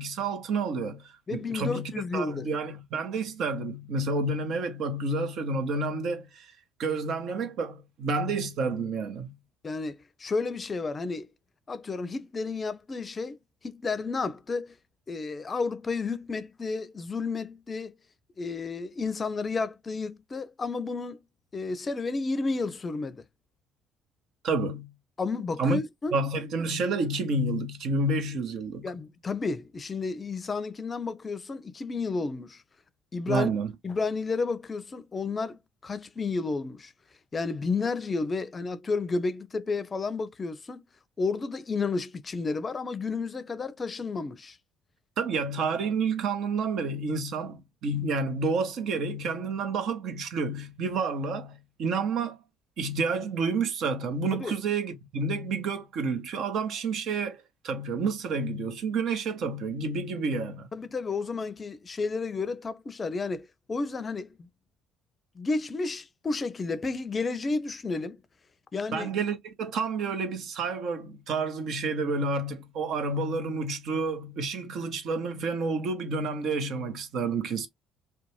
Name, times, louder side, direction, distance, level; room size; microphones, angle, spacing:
voice 1, 0.0-6.5 6.8-9.4 24.4-24.9 25.6-25.8 26.1-28.9 33.3-33.7 45.2-52.4 52.8-60.7 68.9-77.7, right 3 dB, 65° right, 0.8 m, -29 dB
voice 2, 1.3-2.5 9.6-11.3 11.7-13.4 13.6-14.7 15.1-17.9 18.4-21.2 21.5-23.2 25.2-26.2 28.8-32.6 33.1-33.5 33.8-36.9 37.3-40.8 41.2-44.6 54.3-54.5 60.7-64.5 65.4-68.2 68.7-69.1, left 4 dB, 35° left, 0.5 m, -31 dB
2.5 x 2.2 x 3.0 m
supercardioid pair, 70°, 0 cm